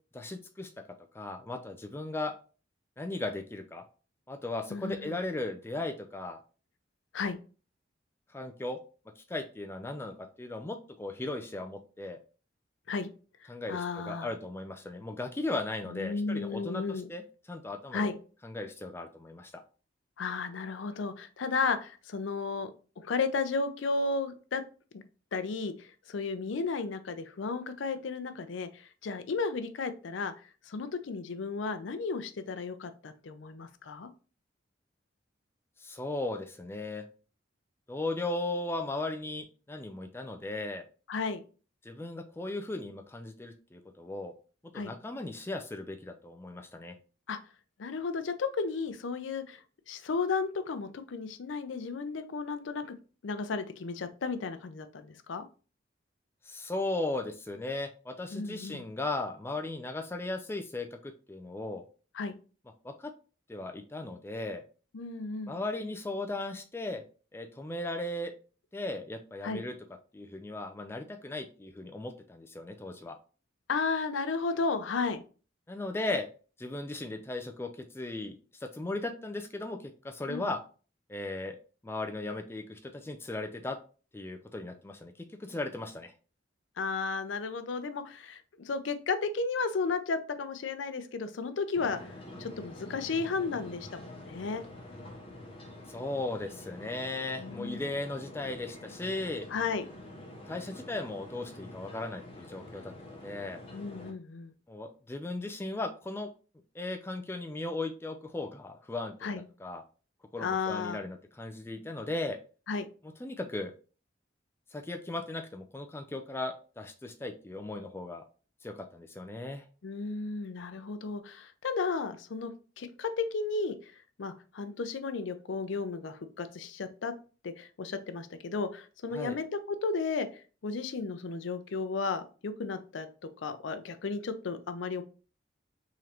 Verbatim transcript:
出し尽くしたかとか、まあ、あとは自分が何ができるか、あとはうそこで得られん。る出会いとか、はい。環境、まあ、機会っていうのは何なのかっていうのはもっとこう広い視野を持ってはい。考える必要があああ、ると思いましたね。もうガキではないうーので、一人の大人としん。てちゃんと頭ではい。考える必要があると思いました。ああ、なるほど。ただ、その、置かれた状況だったり、そういう見えない中で不安を抱えてる中で、じゃあ今振り返ったら、その時に自分は何をしてたら良かったって思いますか？そうですね。同僚は周りに何人もいたので、はい。自分がこういう風に今感じてるっていうことを、もっとはい。仲間にシェアするべきだと思いましたね。あ、なるほど。じゃ、特にそういう相談とかも特にしないで、自分でこうなんとなく流されて決めちゃったみたいな感じだったんですか？そうですね。うん私自うん。身が周りに流されやすい性格っていうのを、はい。まあ、分かってはいたので、うんうん。周りに相談して、え、止められて、やっぱ辞はい。めるとかっていう風には、まあ、なりたくないっていう風に思ってたんですよね、当時は。ああ、なるほど、はい。なので、自分自身で退職を決意したつもりだったんですけども、結果それうん。は、ええ、周りの辞めていく人たちに釣られてたっていうことになってましたね。結局釣られてましたね。ああ、なるほど。でも、そう、結果的にはそうなっちゃったかもしれないですけど、その時はちょっと難しい判断でしたもんね。そうですね。もう異うん。例の事態でしたし、はい。会社自体もどうしていいかわからないっていう状況だったので、うんうんうん。もう自分自身はこの、ええ、環境に身を置いておく方が不安定だとはい。か、心も不安になるあなって感じていたので、あ、はい。もうとにかく先が決まってなくても、この環境から脱出したいっていう思いの方が強かったんですよね。うーん、なるほど。ただ、その結果的に、まあ、半年後に旅行業務が復活しちゃったっておっしゃってましたけど、その辞はい。めたことで、ご自身のその状況は良くなったとかは、逆にちょっとあんまり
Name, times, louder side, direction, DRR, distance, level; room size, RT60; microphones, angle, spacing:
voice 1, 0.1-0.7 1.1-2.3 3.0-3.8 4.3-6.4 8.3-8.8 9.2-12.2 13.5-17.2 17.5-18.2 18.4-19.6 35.8-37.1 37.9-40.8 41.8-44.3 44.7-46.9 56.5-61.8 62.8-63.1 63.5-64.6 65.5-67.0 67.3-68.3 68.7-69.7 70.1-73.2 75.7-76.3 76.6-77.7 77.9-80.6 81.1-81.6 81.8-83.8 84.1-86.1 95.9-99.5 100.5-103.6 104.7-106.3 106.7-109.8 110.3-112.4 113.2-113.7 114.7-118.2 118.6-119.6 129.1-129.4, left 2 dB, 10° left, 6 dB, 0.3 m, -37 dB
voice 2, 4.7-5.2 7.1-7.4 12.9-13.1 13.7-14.3 15.9-17.1 17.9-18.1 20.2-22.7 23.0-24.6 24.9-25.0 25.3-30.3 30.7-34.1 41.1-41.4 44.7-44.9 47.3-47.4 47.8-49.6 49.9-52.9 53.2-55.4 58.3-58.9 62.1-62.4 64.9-65.6 69.4-69.6 73.7-75.2 80.3-80.5 86.8-92.0 92.4-94.6 97.4-97.8 99.5-99.8 103.7-104.5 109.2-109.4 110.4-111.0 112.7-112.9 119.8-123.8 124.2-127.1 127.4-130.3 130.6-133.1 133.4-135.0, left 4 dB, 80° left, 10 dB, 0.5 m, -33 dB
sound 1, 91.7-104.1, left 1 dB, 30° left, 0.8 m, -47 dB
3.7 x 3.2 x 2.9 m, 0.36 s
head